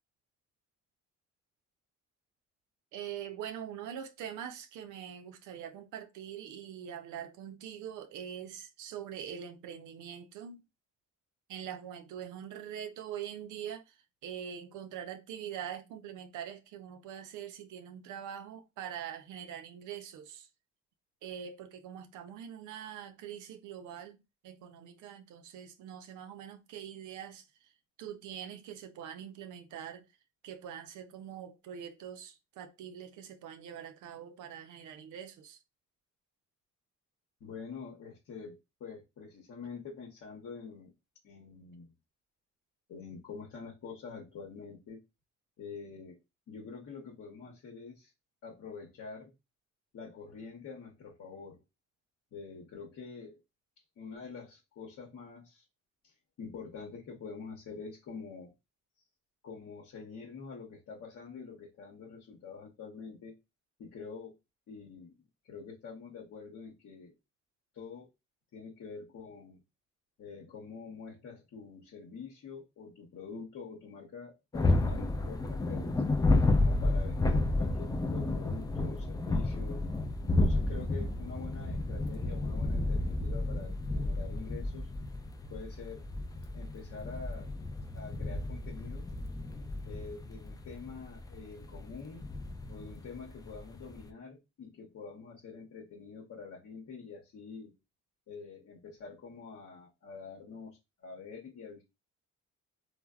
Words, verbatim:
Eh, bueno, uno de los temas que me gustaría compartir y hablar contigo es sobre el emprendimiento en la juventud. Es un reto hoy en día eh, encontrar actividades complementarias que uno pueda hacer si tiene un trabajo para generar ingresos. Eh, porque como estamos en una crisis global económica, entonces no sé más o menos qué ideas tú tienes que se puedan implementar, que puedan ser como proyectos factibles que se puedan llevar a cabo para generar ingresos. Bueno, este, pues precisamente pensando en, en- en cómo están las cosas actualmente, eh, yo creo que lo que podemos hacer es aprovechar la corriente a nuestro favor. Eh, creo que una de las cosas más importantes que podemos hacer es como, como ceñirnos a lo que está pasando y lo que está dando resultados actualmente. Y creo, y creo que estamos de acuerdo en que todo tiene que ver con eh, cómo muestras tu servicio o tu producto o tu marca en las redes sociales como para vender cualquier tipo de producto o servicio. Entonces creo que una buena estrategia, una buena alternativa para generar ingresos puede ser empezar a, a crear contenido eh, de un tema eh, común o de un tema que podamos dominar y que podamos hacer entretenido para la gente y así eh, empezar como a, a darnos a ver y a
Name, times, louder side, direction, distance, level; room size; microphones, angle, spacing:
voice 1, 2.9-10.6 11.5-20.5 21.2-27.7 28.0-30.0 30.4-35.6, right 9 dB, 80° right, 0.5 m, -43 dB
voice 2, 37.4-40.9 41.2-41.9 42.9-45.0 45.6-46.2 46.5-48.1 48.4-49.3 49.9-51.6 52.3-53.4 54.0-55.6 56.0-58.5 59.4-63.3 63.8-64.3 64.7-65.1 65.5-67.1 67.7-68.1 68.5-69.6 70.2-76.0 76.6-79.8 80.4-84.9 85.5-86.1 86.5-87.5 87.9-89.1 89.8-92.3 92.7-97.7 98.3-101.8, left 5 dB, 60° left, 1.0 m, -46 dB
sound 1, 74.5-94.1, left 2 dB, 15° left, 0.3 m, -31 dB
3.2 x 2.1 x 2.3 m
cardioid pair, 90°, 30 cm